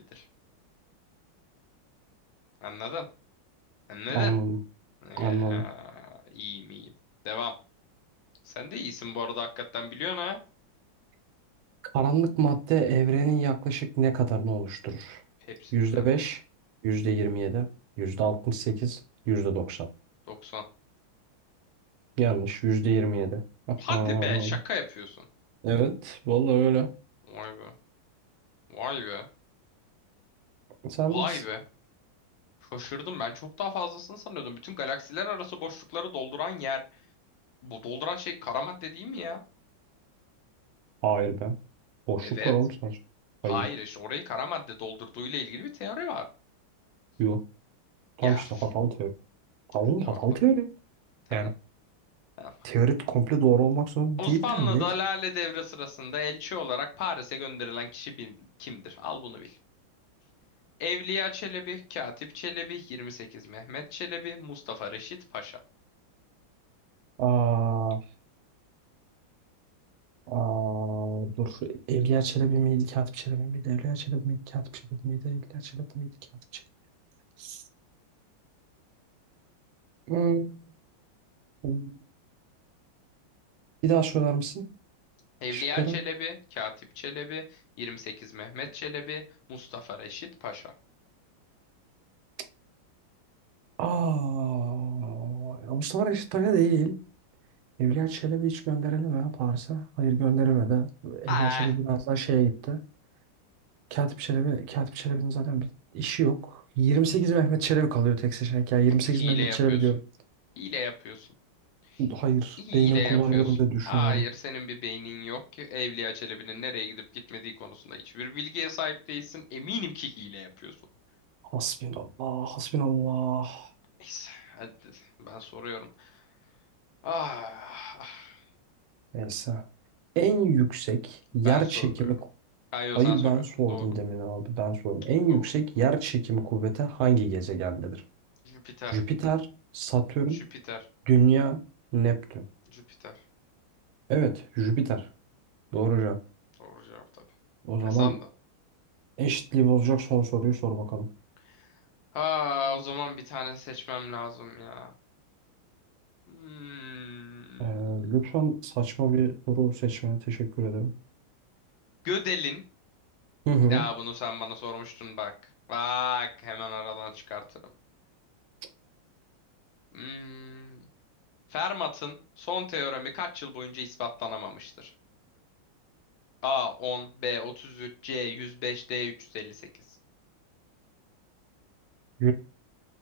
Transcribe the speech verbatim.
Anladın? Anladın? Anladım. Anladım. Ya, iyiyim iyiyim. Devam. Sen de iyisin bu arada, hakikaten biliyorsun ha. Karanlık madde evrenin yaklaşık ne kadarını oluşturur? Hepsi. yüzde beş, yüzde yirmi yedi, yüzde altmış sekiz, yüzde doksan. doksan. Yanlış. yüzde yirmi yedi. Hadi be, şaka yapıyorsun. Evet. Vallahi öyle. Vay be. Vay be. Sen Vay be. Şaşırdım, ben çok daha fazlasını sanıyordum. Bütün galaksiler arası boşlukları dolduran yer. Bu dolduran şey kara madde değil mi ya? Hayır be. Boşluk var Evet. oğlum sadece. Hayır. Hayır, işte orayı kara madde doldurduğuyla ilgili bir teori var. Yok. Tam Ya işte hatalı teori. Tamam, hatalı teori. Yani tamam. teori komple doğru olmak zorunda değil. Osmanlı'da Niye? Lale Devri sırasında elçi olarak Paris'e gönderilen kişi bil- kimdir? Al bunu bil. Evliya Çelebi, Katip Çelebi, yirmi sekiz Mehmet Çelebi, Mustafa Reşit Paşa. Aa, aa, dur. Evliya Çelebi miydi? Katip Çelebi miydi? Evliya Çelebi miydi? Katip Çelebi miydi? Evliya Çelebi miydi? Katip Çelebi. Hmm. Bir daha söyler misin? Evliya Şıkları. Çelebi, Katip Çelebi, yirmi sekiz Mehmet Çelebi, Mustafa Reşit Paşa. Aa, Mustafa Reşit Paşa değil. Evliya Çelebi hiç gönderildi mi Paris'e? Hayır, gönderilmedi. Evliya Aa, Çelebi biraz daha şeye gitti. Katip Çelebi, Katip Çelebi'nin zaten bir işi yok. yirmi sekiz Mehmet Çelebi kalıyor tek seçenek. Yani yirmi sekiz hile Mehmet Çelebi diyor. yapıyorsun. Hile yapıyorsun. Hayır, Hile beynimi kullanıyorum yapıyorsun. diye düşünüyorum. Hayır, senin bir beynin yok ki. Evliya Çelebi'nin nereye gidip gitmediği konusunda hiçbir bilgiye sahip değilsin. Eminim ki hile yapıyorsun. Hasbinallah, hasbinallah. Neyse, hadi ben soruyorum. Ah, Neyse. En yüksek ben yer çekimi... soruyorum. Hayır, sen Hayır, ben soruyorsun. sordum Doğru. demin abi, ben sordum. En Doğru. yüksek yer çekimi kuvveti hangi gezegendedir? Jüpiter. Jüpiter, Satürn, Jüpiter. Dünya, Neptün. Jüpiter. Evet, Jüpiter. Doğru cevap. Doğru cevap tabii. O Ne zaman sandın? eşitliği bozacak son soruyu sor bakalım. Aa, o zaman bir tane seçmem lazım ya. Hmm. Ee, lütfen saçma bir soru seçmene teşekkür ederim. Gödel'in, Hı hı. ya bunu sen bana sormuştun bak. Bak, hemen aradan çıkartırım. Hmm. Fermat'ın son teoremi kaç yıl boyunca ispatlanamamıştır? A on, B otuz üç, C yüz beş, D üç yüz elli sekiz. Yü-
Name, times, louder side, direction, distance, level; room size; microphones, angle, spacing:
voice 1, 2.6-3.1 3.9-4.3 5.0-6.9 7.2-7.5 8.4-10.4 15.6-16.0 20.3-20.6 23.8-25.2 27.3-27.7 28.7-29.3 31.1-31.6 32.7-36.8 37.6-39.4 42.2-42.5 43.4-46.2 48.2-48.6 50.0-50.2 51.3-51.5 52.4-52.5 54.2-58.3 58.6-59.6 60.8-65.6 85.4-89.2 89.5-90.7 101.3-101.7 108.9-109.9 110.6-111.3 111.9-112.0 112.6-113.6 113.9-120.7 124.0-126.2 127.0-128.4 131.4-131.9 132.7-133.2 133.7-133.9 135.3-135.4 138.4-139.0 140.3-140.8 142.7-143.1 146.6-147.0 147.8-148.3 151.5-151.6 152.1-154.9 156.3-158.0 162.0-162.6 163.7-165.3 165.7-167.4 169.9-170.8 171.5-174.9 176.4-179.6, left 6 dB, 75° left, 1.3 m, -35 dB
voice 2, 4.1-4.6 5.2-5.6 11.9-15.2 15.7-16.4 16.8-17.7 18.0-19.0 19.3-19.9 22.2-23.4 23.7-24.6 25.6-26.9 30.8-31.3 41.0-41.6 42.1-42.9 43.4-43.6 47.2-47.4 48.2-49.1 49.7-50.7 51.3-51.5 52.6-54.8 67.2-68.0 70.3-74.7 75.0-76.1 77.4-77.6 80.1-80.6 81.6-81.9 83.8-84.7 85.5-86.0 93.8-97.0 97.8-102.8 103.9-105.7 105.9-110.0 112.0-114.2 121.5-123.7 129.1-129.6 130.2-132.2 133.0-138.0 138.9-139.5 139.7-140.4 141.1-141.6 141.9-142.4 144.1-145.1 145.7-146.2 147.7-148.1 149.2-151.1 157.6-160.9 163.5-163.8 182.2-182.3, right 7 dB, 90° right, 1.4 m, -26 dB
3.5 x 2.3 x 2.8 m
omnidirectional pair, 2.2 m